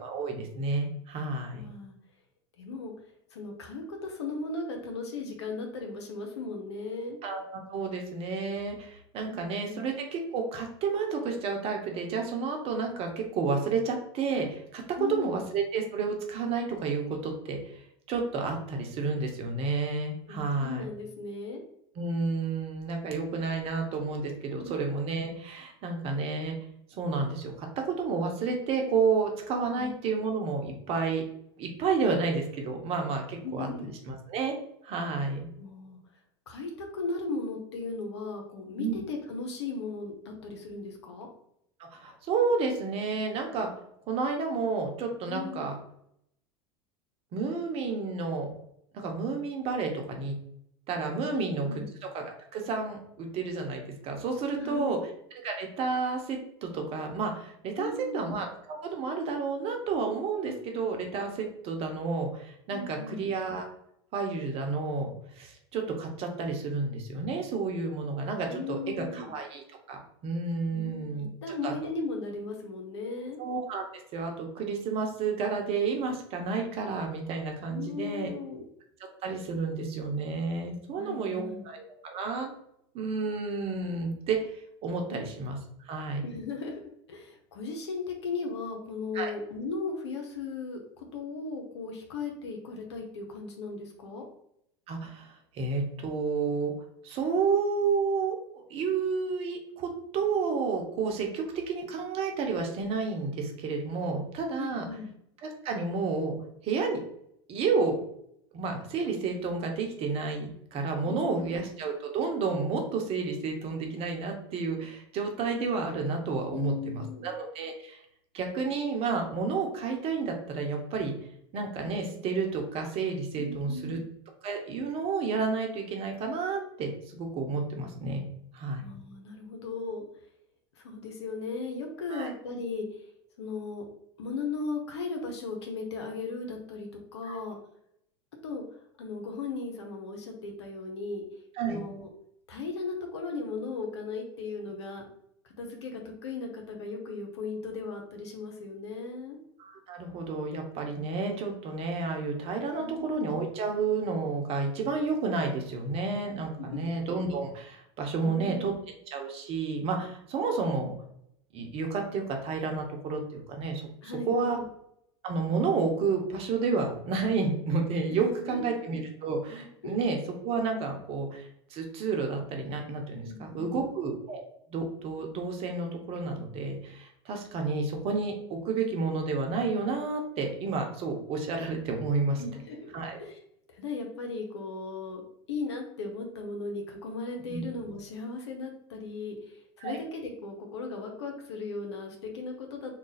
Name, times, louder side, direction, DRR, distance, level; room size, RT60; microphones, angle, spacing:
voice 1, 0.0-1.7 7.2-17.7 18.1-20.9 22.0-26.5 26.9-31.2 31.6-33.7 34.1-34.5 34.8-35.5 38.8-39.0 41.9-43.7 44.1-45.7 47.3-48.5 48.9-50.4 50.9-51.8 52.1-52.2 52.5-55.0 55.4-63.6 64.1-65.1 65.4-71.7 73.4-73.9 74.1-78.3 79.2-82.5 82.9-84.4 84.8-85.6 85.9-86.3 89.1-89.3 94.9-95.3 95.5-96.7 97.0-104.9 105.4-106.4 106.6-107.0 107.5-108.0 108.5-118.0 118.3-121.1 121.5-124.0 124.4-128.2 128.5-128.8 132.1-132.3 137.2-137.3 141.6-141.8 149.6-158.7 159.1-160.9 161.5-164.6 165.2-174.4 174.7-182.4 182.9-183.2 187.5-187.6 189.8-190.0, right 4 dB, 45° right, 3 dB, 0.9 m, -31 dB
voice 2, 1.5-2.0 2.6-2.9 3.3-7.2 9.3-9.9 15.0-15.4 20.3-21.6 24.5-24.7 29.7-29.9 33.4-33.9 35.6-36.0 36.5-41.3 45.3-45.7 51.3-51.9 54.5-55.0 57.8-58.3 62.7-63.2 68.4-69.3 70.7-71.1 71.4-73.4 77.7-78.6 81.0-81.6 85.1-85.3 86.2-94.3 104.6-105.1 111.0-111.5 116.5-117.3 123.4-124.0 128.8-130.0 130.8-133.0 133.4-133.8 134.2-137.6 138.4-138.6 139.0-141.2 141.6-142.1 142.5-145.1 145.4-149.4 152.8-153.2 156.7-156.8 158.2-158.8 164.0-164.7 168.1-168.6 169.8-169.9 173.2-173.8 182.4-182.9 183.2-183.4 183.7-185.2 185.5-193.0, left 3 dB, 85° left, 2 dB, 0.7 m, -37 dB
2.5 x 2.3 x 3.9 m, 0.73 s
hypercardioid pair, 95°, 14 cm